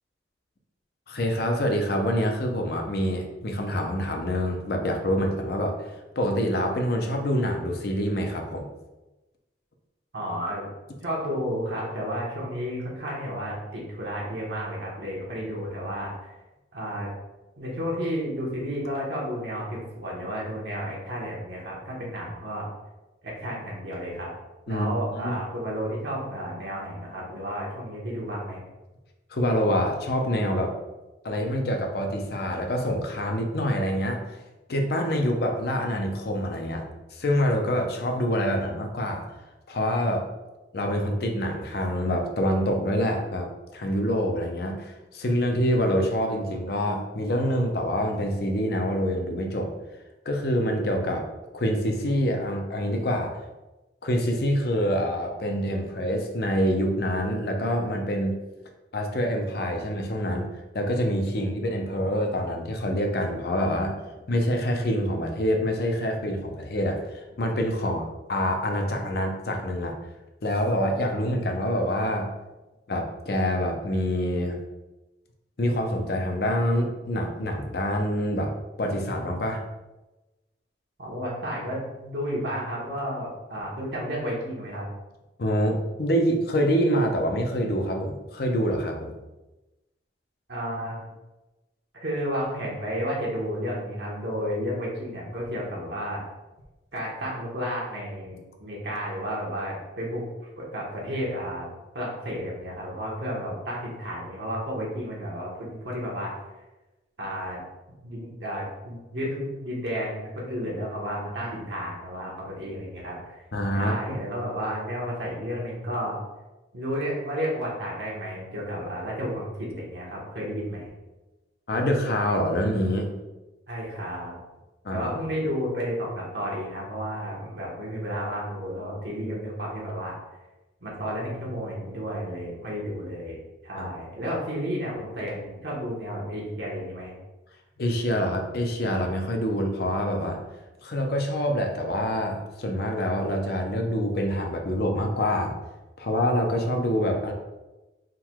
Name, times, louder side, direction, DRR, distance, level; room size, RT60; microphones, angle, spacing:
voice 1, 1.1-5.9 6.2-8.7 24.7-24.9 25.2-25.4 29.3-30.7 31.2-34.2 34.7-36.8 37.1-39.2 39.7-40.3 40.7-49.7 50.3-51.2 51.5-53.3 54.0-58.4 58.9-60.5 60.7-63.9 64.3-70.0 70.4-72.3 72.9-74.6 75.6-78.5 78.8-79.6 85.4-89.2 113.5-114.2 121.7-123.1 124.8-125.1 133.8-133.9 137.8-140.4 140.8-145.5 146.0-147.3, equal, 55° left, 3 dB, 0.6 m, -26 dB
voice 2, 10.1-10.7 11.0-16.3 16.7-17.1 17.6-22.7 23.2-24.3 24.7-28.6 64.1-64.2 81.0-84.9 90.5-91.0 91.9-96.2 96.9-100.2 100.6-101.7 101.9-106.3 107.2-107.6 108.0-113.4 113.7-116.2 116.7-120.9 123.7-124.3 124.9-130.2 130.8-137.1, equal, 65° right, -4 dB, 1.0 m, -32 dB
3.7 x 2.2 x 4.5 m, 1.1 s
head